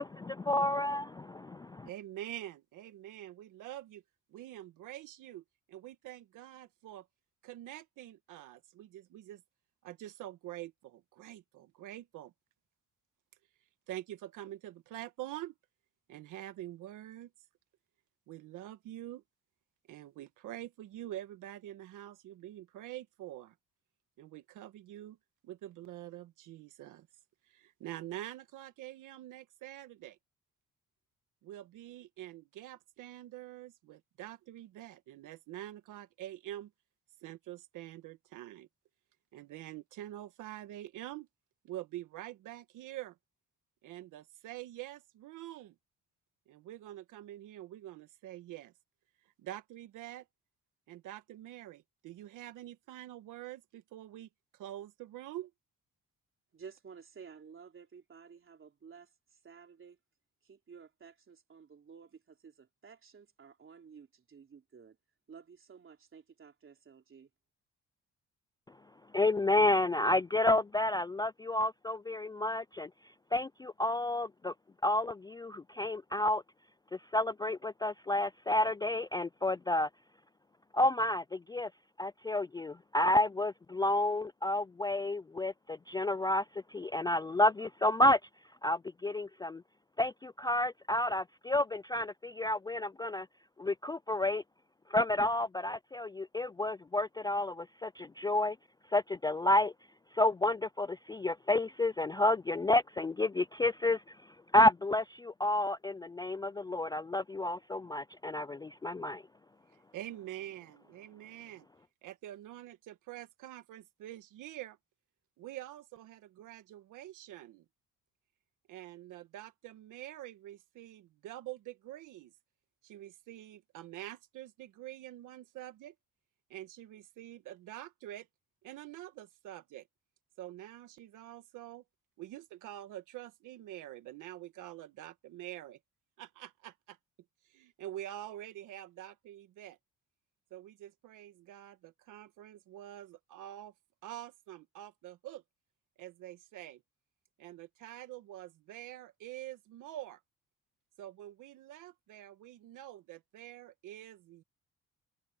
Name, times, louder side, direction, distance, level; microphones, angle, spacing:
voice 1, 0.0-1.9 69.1-72.9 73.3-74.5 74.8-76.4 77.1-79.9 80.7-81.7 82.0-86.4 86.7-88.2 88.6-89.6 90.0-93.3 93.6-94.4 94.9-98.6 98.9-99.7 100.1-104.0 104.5-109.2, left 1 dB, 15° left, 0.3 m, -30 dB
voice 2, 1.8-4.0 4.3-7.1 7.4-9.4 9.8-12.3 13.9-15.5 16.1-17.3 18.3-19.2 19.9-23.5 24.2-25.2 25.4-27.1 27.4-30.2 31.4-36.7 37.2-38.7 39.3-41.3 41.6-43.2 43.8-45.7 46.5-48.7 49.2-50.3 50.9-55.5 109.7-111.7 112.0-114.8 115.4-117.6 118.7-122.3 122.8-125.9 126.5-128.3 128.6-129.9 130.4-131.8 132.2-135.8 136.2-137.0 137.4-139.8 140.5-143.7 144.0-145.4 146.0-146.8 147.4-150.2 151.0-154.4, right 14 dB, 90° right, 1.6 m, -46 dB
voice 3, 56.5-60.0 60.4-65.0 65.3-67.3, right 6 dB, 45° right, 3.7 m, -54 dB
cardioid pair, 90°, 30 cm